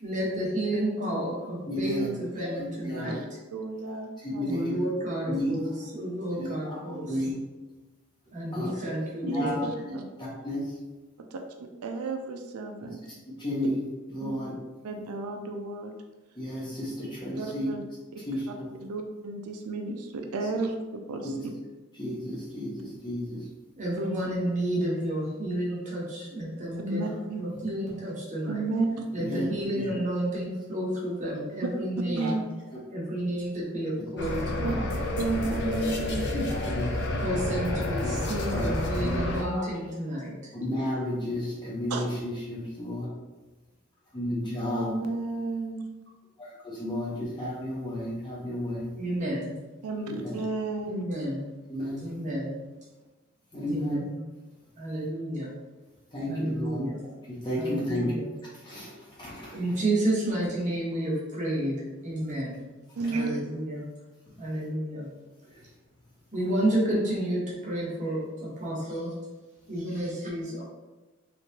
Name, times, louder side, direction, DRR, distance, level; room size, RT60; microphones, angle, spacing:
voice 1, 0.0-3.4 4.5-7.1 8.3-9.6 23.8-27.1 27.3-28.7 29.1-32.4 32.9-34.9 37.2-40.4 49.0-49.6 50.9-51.4 52.0-52.6 53.6-54.2 54.8-55.5 56.3-57.0 57.6-58.3 59.5-61.8 62.0-62.6 63.1-63.9 64.4-65.1 66.3-69.1 69.7-70.6, right 1 dB, 35° right, -5 dB, 1.0 m, -31 dB
voice 2, 1.7-2.1 2.4-3.1 4.2-4.7 5.3-5.5 6.4-7.3 8.5-8.8 9.2-9.9 10.4-10.7 13.4-13.8 14.1-14.5 16.3-17.7 18.3-18.7 22.0-23.4 29.2-29.5 29.7-29.9 32.2-32.3 34.6-34.8 36.3-36.9 38.0-38.1 38.5-38.6 39.0-39.7 40.5-43.1 44.1-44.9 46.4-48.9 50.1-50.4 51.7-52.0 53.5-54.0 56.1-56.9 57.3-58.0 58.6-59.6, left 1 dB, 20° left, -6 dB, 1.0 m, -32 dB
voice 3, 3.5-4.5 9.3-10.1 11.8-13.0 14.2-14.3 14.8-15.9 17.4-17.8 18.1-18.2 18.8-21.3 26.8-27.4 28.5-29.1 31.6-31.7 32.1-32.4 34.6-34.7 35.2-36.3 41.9-42.1 44.7-45.9 49.8-51.0 63.0-63.3, right 3 dB, 85° right, 4 dB, 0.4 m, -32 dB
sound 1, 34.2-39.4, left 1 dB, 55° left, 0.5 m, -30 dB
3.3 x 3.0 x 2.8 m, 1.2 s
head